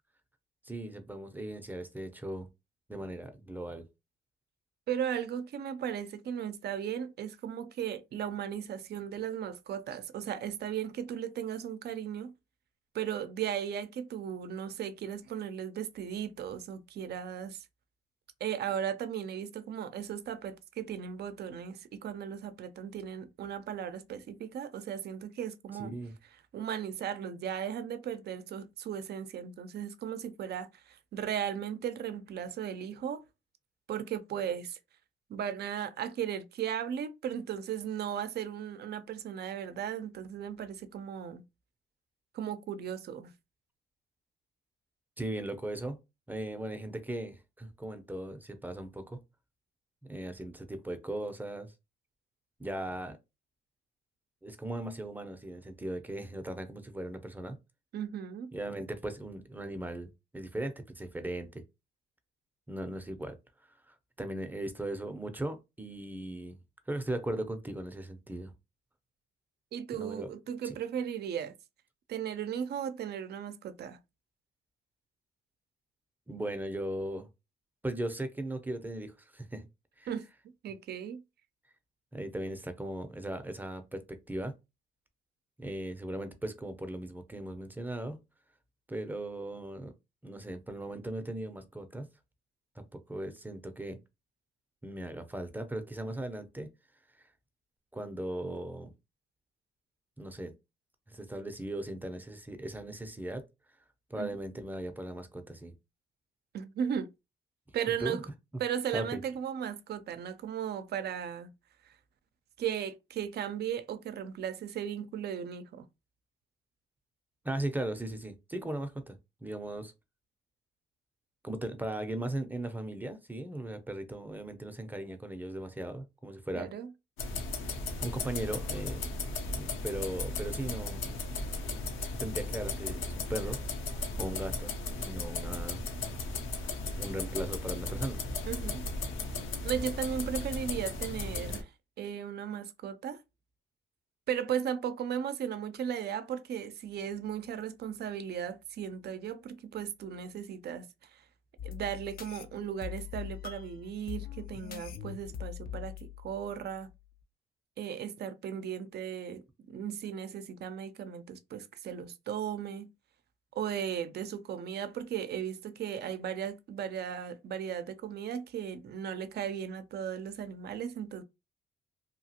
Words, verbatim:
Sí, se podemos evidenciar este hecho de manera global. Pero algo que me parece que no está bien es como que la humanización de las mascotas. O sea, está bien que tú le tengas un cariño, pero de ahí a que tú, no sé, quieras ponerles vestiditos o quieras... eh, ahora también he visto como esos tapetes que tienen botones y cuando los apretan tienen una palabra específica. O sea, siento que es como Sí, humanizarlos, ya dejan de perder su, su esencia. Entonces es como si fuera realmente el reemplazo del hijo porque pues van a, a querer que hable, pero entonces no va a ser un- una persona de verdad, entonces me parece como, como curioso. sí, bien loco eso. Eh, bueno, hay gente que, como en todo, se pasa un poco eh, haciendo ese tipo de cosas. Ya es como demasiado humano, sí, en el sentido de que lo tratan como si fuera una persona. Ujú. Y obviamente, pues, un, un animal es diferente, piensa diferente, no, no es igual. También he visto eso mucho y creo que estoy de acuerdo contigo en ese sentido. ¿Y No me tú, lo... tú qué Sí. preferirías? ¿Tener un hijo o tener una mascota? Bueno, yo, pues yo sé que no quiero tener hijos. Ok. Ahí también está como esa, esa perspectiva. Eh, seguramente pues como por lo mismo que hemos mencionado, pero no sé, por el momento no he tenido mascotas. Tampoco es- siento que me haga falta, pero quizá más adelante, cuando, no sé, esté establecido o sienta necesi- esa necesidad, probablemente me vaya por la mascota, sí. ¿Y Pero no, tú? pero Ok. solamente como mascota, no como para que, que cambie o que reemplace ese vínculo de un hijo. Ah, sí, claro, sí, sí, sí. Sí, como una mascota. Digamos, como te- para alguien más en, en la familia, sí. El perrito obviamente no se encariña con ellos demasiado, como si fuera Claro. un compañero, eh, pero, pero sí, no. Tendría claro que es un perro o un gato y no una, un reemplazo para una persona. Ujú. No, yo también preferiría tener eh, una mascota, pero pues tampoco me emociona mucho la idea porque sí es mucha responsabilidad, siento yo, porque pues tú necesitas darle como un lugar estable para vivir, que tenga pues espacio para que corra, eh, estar pendiente de, mm, si necesita medicamentos pues que se los tome o de, de su comida, porque he visto que hay varias, varias variedad de comida que no le cae bien a todos los animales, entonces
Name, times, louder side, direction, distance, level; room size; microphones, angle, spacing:
voice 1, 0.6-2.5 2.9-3.9 25.8-26.1 45.2-46.0 46.3-49.2 50.0-51.7 52.6-53.2 54.4-57.6 58.5-61.6 62.7-63.4 63.9-66.6 66.9-68.5 69.9-70.3 70.6-70.7 76.3-77.3 77.8-79.7 80.0-80.1 82.1-84.5 85.6-88.2 88.9-89.9 90.2-92.1 92.8-94.0 94.8-96.7 97.9-98.9 100.2-100.5 101.1-103.4 104.1-105.7 108.0-108.2 108.9-109.2 117.4-119.9 121.4-126.7 128.0-131.0 131.6-131.8 132.2-133.6 134.2-135.8 137.0-138.2, right 1 dB, 10° right, 0.6 m, -38 dB
voice 2, 4.9-12.3 12.9-17.6 18.4-25.9 26.5-33.2 33.9-34.8 35.3-41.4 42.3-43.3 57.9-58.5 69.7-71.5 72.1-74.0 80.1-80.2 80.6-81.2 104.2-104.3 106.5-107.1 107.7-108.2 108.6-111.5 111.8-111.9 112.6-115.9 126.5-126.9 138.4-138.8 139.6-141.7 142.0-143.2 144.3-151.2 151.6-156.9 157.8-162.9 163.6-171.2, right 9 dB, 55° right, 0.5 m, -36 dB
sound 1, 127.2-141.6, left 3 dB, 80° left, 0.8 m, -36 dB
sound 2, 151.6-157.2, left 10 dB, 50° left, 0.5 m, -43 dB
2.9 x 2.4 x 2.8 m
cardioid pair, 90°, 20 cm